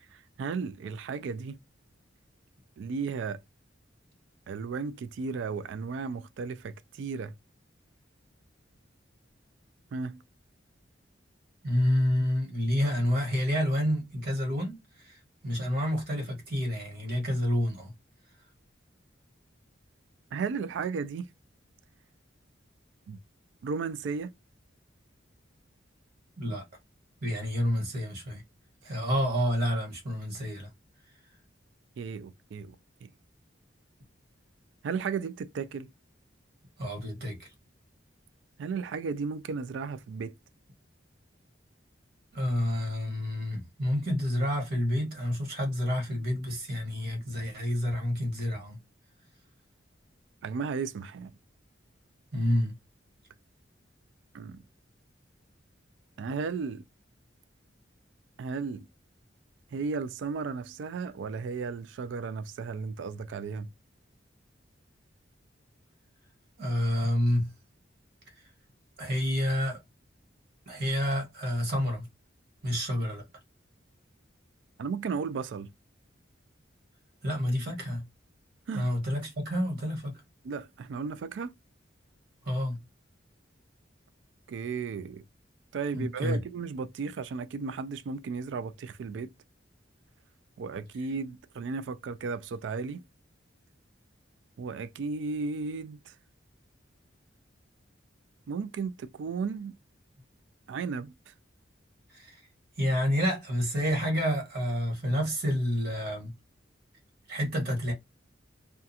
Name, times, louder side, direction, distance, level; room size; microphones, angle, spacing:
voice 1, 0.1-1.6 2.8-3.4 4.5-7.3 9.9-10.2 20.3-21.3 23.1-23.2 23.6-24.3 32.0-32.8 34.8-35.9 38.6-40.3 50.4-51.3 54.3-54.6 56.2-56.8 58.4-58.9 59.7-63.7 74.8-75.7 78.7-78.9 80.4-81.5 84.5-85.2 85.7-89.3 90.6-93.0 94.6-96.1 98.5-99.7 100.7-101.3, right 5 dB, 70° right, 0.3 m, -34 dB
voice 2, 11.6-15.2 15.4-17.9 26.4-26.6 27.2-28.4 28.8-30.7 36.8-37.4 42.3-48.8 52.3-52.7 66.6-67.5 69.0-69.8 70.7-72.0 72.6-73.2 77.2-78.0 78.7-80.1 82.4-82.8 85.9-86.4 102.1-102.3 102.8-106.3 107.3-107.9, equal, 55° right, 1.2 m, -29 dB
2.4 x 2.2 x 2.7 m
head